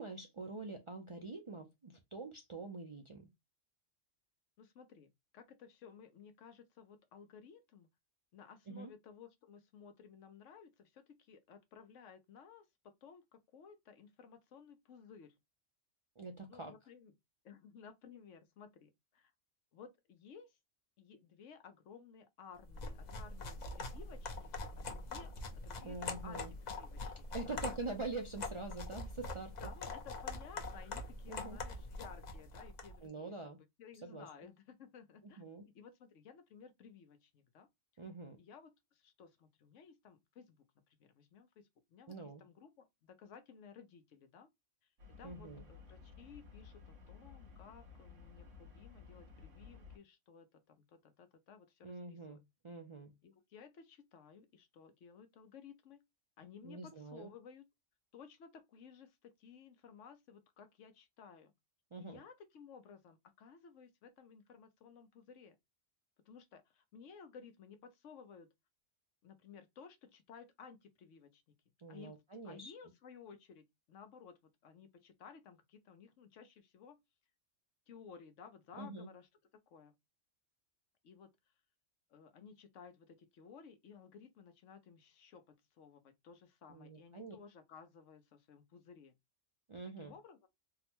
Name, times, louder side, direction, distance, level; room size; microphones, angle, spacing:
voice 1, 0.0-3.3 8.7-8.9 16.2-16.7 25.8-26.5 27.3-29.5 31.3-31.6 33.0-33.6 34.0-34.3 35.4-35.6 38.0-38.4 42.1-42.4 45.2-45.6 51.8-53.1 56.6-57.3 61.9-62.2 71.8-72.7 78.8-79.1 86.7-87.4 89.7-90.1, right 3 dB, 45° right, 0.4 m, -45 dB
voice 2, 4.6-7.9 8.3-15.4 16.5-17.1 17.4-19.3 19.7-20.6 21.0-27.6 29.6-37.7 38.4-44.5 45.1-52.4 53.2-56.0 56.4-57.7 58.1-61.5 62.0-65.6 66.3-68.5 69.2-71.4 71.9-77.0 77.9-79.9 81.0-81.3 82.1-89.1 90.0-90.5, left 6 dB, 85° left, 1.0 m, -57 dB
sound 1, 22.6-33.0, left 3 dB, 45° left, 0.6 m, -44 dB
sound 2, 45.0-50.0, left 5 dB, 85° right, 1.3 m, -55 dB
3.7 x 2.1 x 2.8 m
omnidirectional pair, 1.2 m